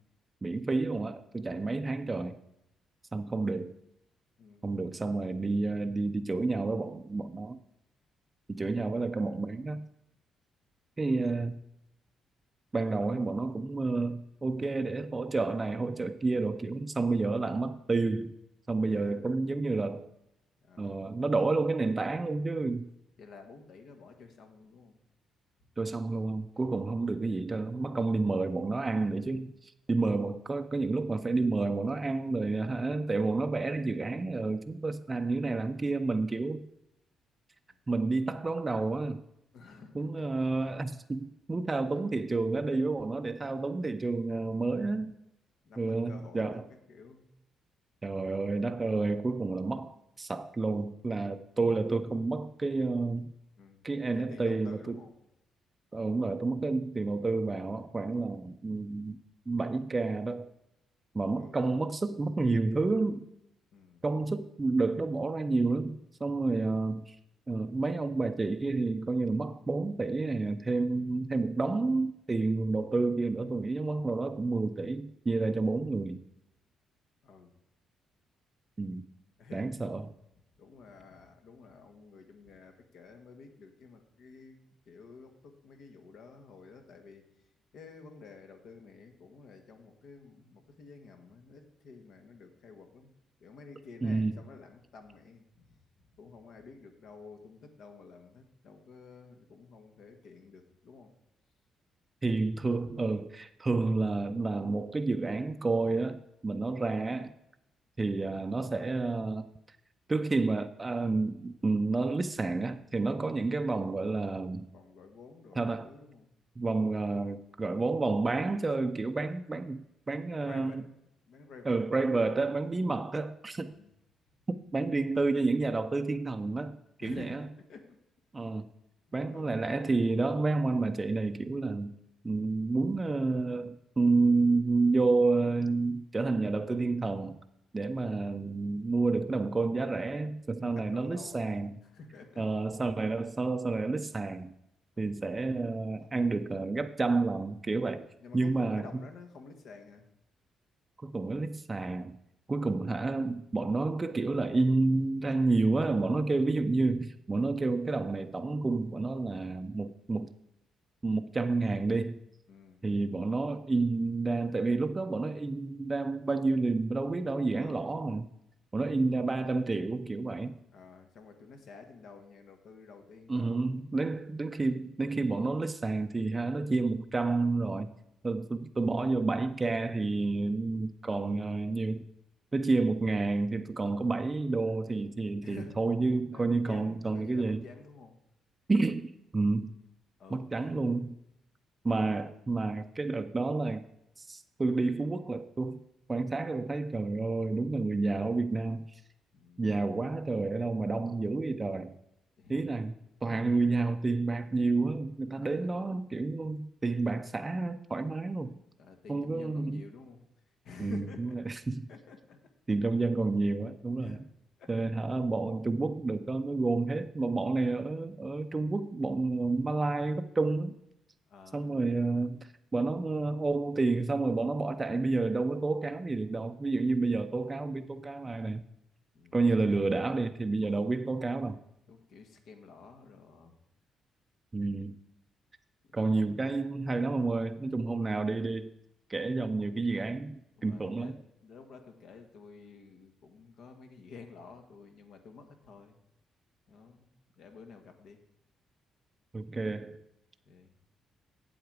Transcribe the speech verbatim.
miễn phí luôn á, tôi chạy mấy tháng trời, xong không được. Ừ. Không được, xong rồi đi ờ, đi đi chửi nhau với bọn bọn nó, đi chửi nhau với lại cái bọn bán đó. Cái ờ, ban đầu ấy bọn nó cũng ờ, ok để hỗ trợ này hỗ trợ kia rồi kiểu, xong bây giờ nó lại mất tiêu. Xong bây giờ cũng giống như là ờ, À, nó đổi luôn cái nền tảng luôn chứ. vậy là bốn tỷ đó bỏ chơi xong luôn đúng không? Rồi xong luôn không, cuối cùng không được cái gì hết trơn, mất công đi mời bọn nó ăn nữa chứ. Đi mời một có có những lúc mà phải đi mời bọn nó ăn rồi hả, tại bọn nó vẽ ra dự án rồi chúng tôi sẽ làm như thế này làm cái kia, mình kiểu mình đi tắt đón đầu á, muốn ờ, muốn thao túng thị trường á, đi với bọn nó để thao túng thị trường ờ, mới á. Ừ. Nắm bắt cơ hội Dạ. đồ các kiểu. Trời ơi đất ơi, cuối cùng là mất sạch luôn. Là tôi là tôi không mất cái ờ, Ừ. cái Cái tiền đầu en ép tê mà tư đúng tôi không? ờ, đúng rồi, tôi mất cái tiền đầu tư vào á, khoảng là ừm, bảy k đó, mà mất Ôi. công mất sức mất nhiều thứ lắm. Ừ. Công sức đợt đó bỏ ra nhiều lắm, xong rồi ờ, ờ, mấy ông bà chị kia thì coi như là mất bốn tỷ này, thêm thêm một đống tiền đầu tư kia nữa, tôi nghĩ chắc mất đâu đó cũng mười tỷ chia ra cho bốn người. Ừ. Ừ. Đáng sợ. đúng là đúng là ông người trong nghề phải kể mới biết được, chứ mà cái kiểu góc khuất mấy cái vụ đó hồi đó, tại vì cái vấn đề đầu tư này cũng là trong một cái một cái thế giới ngầm á, nó ít khi mà nó được khai quật lắm, kiểu mấy cái kia Ừ. nó ăn xong nó lặng tâm mày, cũng không ai biết được đâu tung tích đâu mà làm hết, đâu có, cũng không thể kiện được đúng không? Thì thường ừ, thường là là một cái dự án coi á, mình nó ra á, thì à, nó sẽ à, trước khi mà à, nó list sàn á thì nó có những cái vòng gọi là Vòng gọi vốn đồ sao các ta, thứ đúng không? vòng à, gọi vốn, vòng bán chơi kiểu bán bán bán uh, Private, bán ừ, private. private á, bán bí mật á, bán riêng tư cho những nhà đầu tư thiên thần á, kiểu vậy á. Ờ, bán nó lẻ lẻ thì đó, mấy ông anh bà chị này kiểu là ừm, muốn ờ, ừm, vô ờ, trở thành nhà đầu tư thiên thần để mà mua được cái đồng coin giá rẻ, rồi sau này Cắt nó lít đầu không? sàn. Ờ, sau này nó sau, sau này nó lít sàn thì sẽ ờ, ăn được ờ, gấp trăm lần kiểu vậy. Nhưng mà cuối Nhưng cùng cái mà đồng đó nó không lít sàn à? cuối cùng nó lít sàn, cuối cùng hả, bọn nó cứ kiểu là in ra nhiều á, bọn nó kêu ví dụ như bọn nó kêu cái đồng này tổng cung của nó là một một một trăm ngàn đi, Ừ. thì bọn nó in ra, tại vì lúc đó bọn nó in ra bao nhiêu thì đâu biết đâu, dự án lỗ mà, bọn nó in ra ba trăm triệu kiểu vậy. Ờ, xong rồi tụi nó xả trên đầu nhà đầu tư đầu tiên Ừ. đúng không? đến đến khi đến khi bọn nó lít sàn thì ha, nó chia một trăm rồi, tôi, tôi, tôi bỏ vô bảy k thì còn ờ, nhiêu, nó chia một ngàn thì tôi còn có bảy đô thì thì thì thôi chứ Là coi mất như còn trắng, còn coi như cái là mất gì. trắng đúng không? Ừ. Mất Ừ. trắng luôn. Mà mà cái đợt đó là tôi đi Phú Quốc là tôi quan sát tôi thấy trời ơi, đúng là người giàu ở Việt Nam giàu quá trời, ở đâu mà đông dữ vậy trời. Ý là toàn người giàu tiền bạc nhiều á, người ta đến đó kiểu tiền bạc xả thoải mái luôn, À, tiền không có. trong dân còn nhiều đúng không? Ừ, đúng rồi. Tiền trong dân còn nhiều á, đúng rồi. Cho nên hả, bọn Trung Quốc được đó, nó gồm hết, mà bọn này ở ở Trung Quốc, bọn Malai gốc Trung á. Xong À, rồi ờ, bọn nó ờ, ôm tiền xong rồi bọn nó bỏ chạy, bây giờ đâu có tố cáo gì được đâu, ví dụ như bây giờ tố cáo không biết tố cáo ai này, ừ. coi như là lừa đảo đi thì bây giờ đâu biết tố cáo đâu. Đúng kiểu scam lỏ rồi. Ừ. Còn nhiều cái hay lắm ông ơi, nói chung hôm nào đi đi kể cho ông nhiều cái dự án Nhưng kinh mà khủng lắm. để, để lúc đó tôi kể tôi cũng có mấy cái dự án lỏ tôi, nhưng mà tôi mất ít thôi. Đó, để bữa nào gặp đi. Ok. Ok.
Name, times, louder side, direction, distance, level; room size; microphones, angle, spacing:
voice 1, 0.4-2.4 3.1-3.7 4.6-7.6 8.5-9.9 11.0-11.6 12.7-18.3 18.7-20.1 20.8-22.9 25.8-36.7 37.9-39.2 39.9-45.1 45.8-46.6 48.0-53.3 53.8-55.0 55.9-59.2 59.5-60.5 61.1-63.2 64.0-67.2 67.5-76.2 78.8-79.1 79.5-80.1 94.0-94.4 102.2-107.3 108.0-109.5 110.1-114.7 115.6-115.9 116.6-119.8 120.1-120.9 121.7-123.7 124.5-127.4 128.3-128.7 129.1-131.9 132.2-137.4 137.7-141.7 142.4-144.5 145.0-148.1 148.3-149.0 151.0-152.2 152.5-160.3 161.0-162.2 162.8-168.3 168.7-170.6 173.3-177.9 178.2-182.1 182.5-187.6 188.7-189.7 190.3-191.1 191.8-193.8 194.2-195.8 196.1-198.8 199.6-201.9 202.5-202.9 203.2-208.5 209.1-209.8 210.8-211.9 212.7-214.2 214.7-220.7 221.5-228.6 229.3-231.6 234.5-235.0 235.9-238.7 239.1-241.2 249.3-250.0, right 3 dB, 25° right, 0.5 m, -30 dB
voice 2, 18.9-19.3 20.6-21.0 21.3-21.4 23.2-25.0 37.7-37.8 39.5-40.3 41.9-42.2 44.5-44.8 45.6-47.3 53.6-53.9 54.2-55.1 61.4-61.7 63.7-64.0 77.2-77.5 79.4-79.8 80.6-87.2 87.7-93.1 93.4-95.8 96.1-101.1 114.7-116.3 120.4-120.8 121.3-121.8 123.6-123.9 127.0-128.0 128.5-128.6 129.2-129.6 140.6-142.5 147.8-150.1 162.5-162.8 167.6-167.9 170.7-174.2 185.4-185.8 186.3-188.1 190.2-190.9 199.3-199.7 202.4-202.8 205.4-205.8 208.8-210.2 210.6-211.4 211.9-212.4 214.0-214.2 214.6-214.7 221.3-221.8 229.1-229.7 231.9-233.6 239.3-239.4 240.6-241.1 241.4-246.0 246.7-247.1 247.3-248.2 250.4-250.8, left 4 dB, 70° left, 1.4 m, -51 dB
8.1 x 8.0 x 4.8 m
cardioid pair, 90°, 0 cm